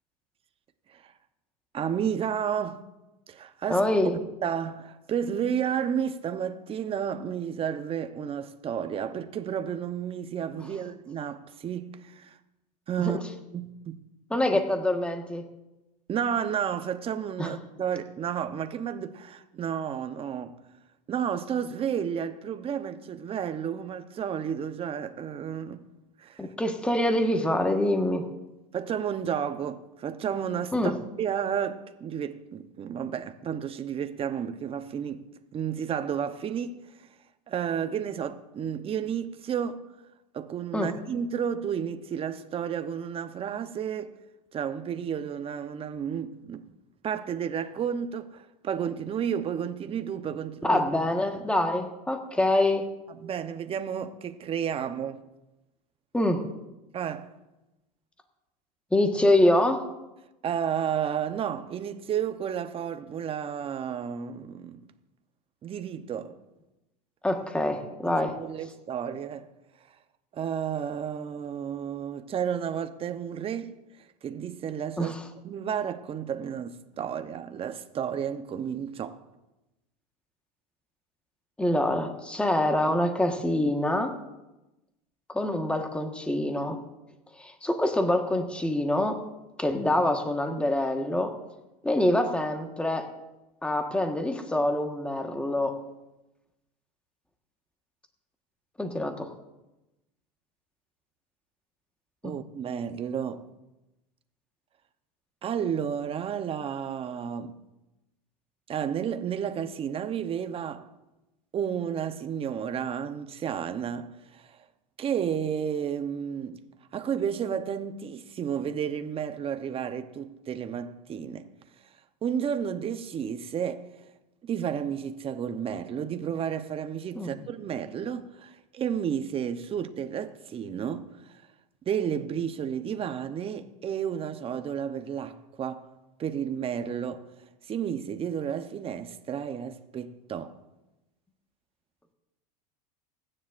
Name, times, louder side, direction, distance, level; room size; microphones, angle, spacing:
voice 1, 1.7-2.9 3.3-3.9 4.4-12.4 12.9-13.2 13.5-14.0 16.1-20.6 21.1-25.8 26.2-26.4 28.7-35.2 35.5-36.8 37.5-39.8 40.3-44.1 44.5-46.7 47.0-50.8 53.2-55.2 56.9-57.3 60.4-64.8 65.6-66.4 68.0-69.5 70.3-73.8 74.2-75.1 75.4-79.2 102.2-103.4 105.4-107.6 108.7-110.9 111.5-114.6 115.0-116.6 116.9-121.5 122.2-123.8 124.4-131.3 131.9-135.9 136.2-137.2 137.7-140.5, right 8 dB, 25° right, 0.9 m, -32 dB
voice 2, 3.7-4.2 13.0-13.2 14.3-15.5 17.4-17.5 26.4-28.3 30.7-30.9 40.7-40.9 50.6-52.9 56.1-56.4 58.9-59.8 67.2-68.4 75.0-75.2 81.6-84.2 85.3-86.8 87.4-89.2 89.6-91.3 91.8-93.1 93.6-95.8 98.8-99.3 102.2-102.4 127.1-127.4, left 1 dB, 5° left, 1.5 m, -25 dB
28.0 x 9.9 x 2.6 m
hypercardioid pair, 110°, 20 cm